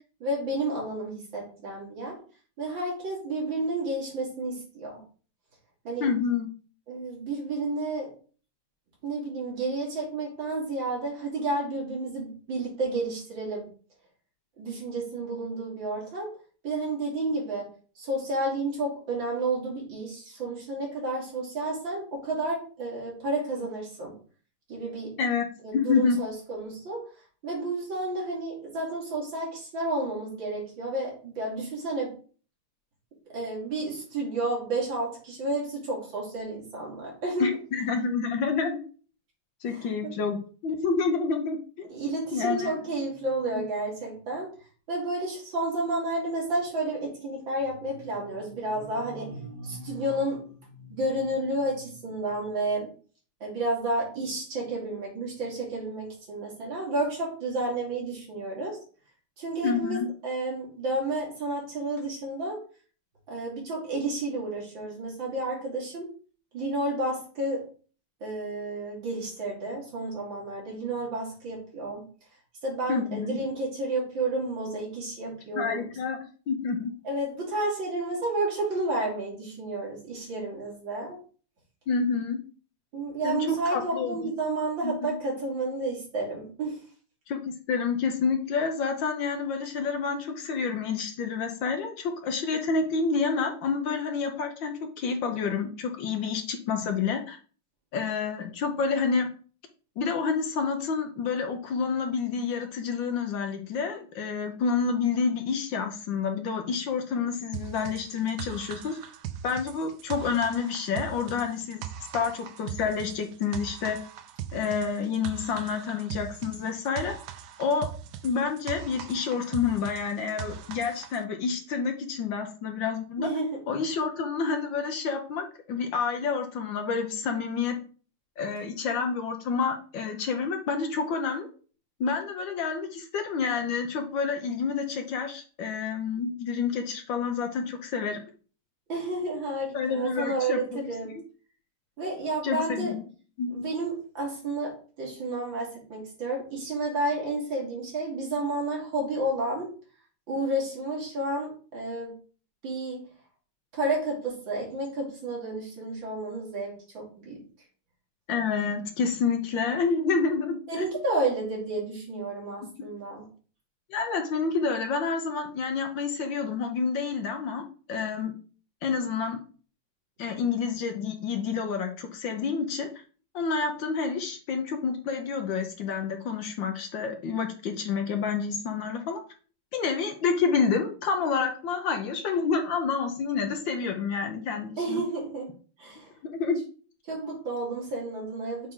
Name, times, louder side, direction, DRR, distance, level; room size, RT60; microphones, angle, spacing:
voice 1, 0.2-2.2 2.6-5.0 5.8-6.1 6.9-8.1 9.0-13.7 14.6-16.3 16.6-17.7 17.9-24.1 24.7-25.1 25.6-27.0 27.4-32.1 33.3-37.5 39.7-40.1 41.9-44.5 44.9-52.9 53.4-58.8 59.4-62.6 63.3-66.1 66.5-67.6 68.2-72.0 72.6-75.8 77.0-81.2 82.9-86.8 123.2-123.5 138.9-141.1 142.0-142.9 143.5-144.7 145.0-149.7 150.3-152.1 152.6-153.0 153.7-157.4 160.7-163.3 184.8-185.5 185.8-186.1 187.1-188.7, right 2 dB, 60° right, -4 dB, 3.5 m, -31 dB
voice 2, 6.0-6.5 25.2-25.5 25.7-26.2 37.4-38.8 39.6-41.9 42.3-42.7 59.6-60.1 72.9-73.4 75.5-76.2 76.5-76.9 81.9-82.4 83.2-84.3 84.8-85.2 87.3-97.4 97.9-99.3 100.0-109.0 109.4-111.8 112.1-114.0 114.5-117.1 117.6-117.9 118.2-123.3 123.7-127.7 128.4-131.5 132.0-138.2 139.7-140.8 141.1-141.2 142.4-143.0 143.4-143.7 158.3-160.8 163.9-167.6 167.9-168.3 168.8-169.4 170.2-172.9 173.3-179.2 179.7-185.0 186.2-186.6, left 5 dB, 65° left, 5 dB, 1.4 m, -28 dB
sound 1, 107.5-121.2, right 9 dB, 75° right, 0.9 m, -40 dB
7.2 x 4.6 x 3.6 m, 0.40 s
omnidirectional pair, 2.4 m